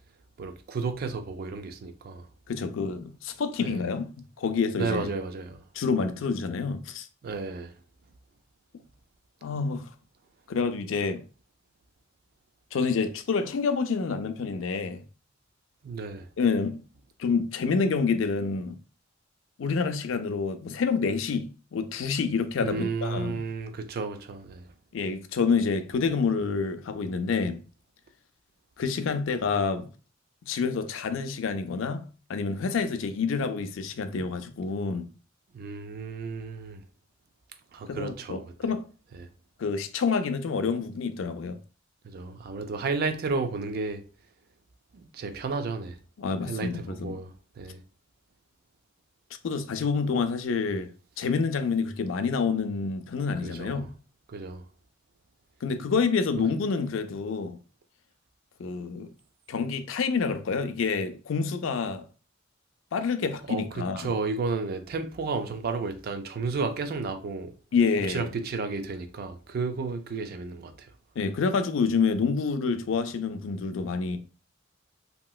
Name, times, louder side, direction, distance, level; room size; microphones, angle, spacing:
voice 1, 0.4-2.3 3.6-3.8 4.8-5.6 7.2-7.7 15.8-16.3 22.6-24.6 35.5-36.8 37.7-38.5 39.1-39.3 42.0-44.0 44.9-46.0 46.5-47.8 53.4-53.9 54.3-54.6 63.5-67.5 68.1-70.9, right 4 dB, 50° right, 0.4 m, -32 dB
voice 2, 2.5-4.1 4.4-5.1 5.7-7.1 9.4-9.9 10.5-11.2 12.7-15.0 16.4-16.8 17.2-18.8 19.6-23.4 24.9-27.6 28.8-29.9 30.5-32.0 32.3-35.1 37.9-38.8 39.6-41.6 46.2-47.1 49.4-50.9 51.2-53.9 55.6-57.6 58.6-59.1 59.5-62.0 62.9-64.1 67.7-68.3 71.2-74.2, left 5 dB, 70° left, 0.4 m, -28 dB
3.0 x 2.9 x 2.2 m
head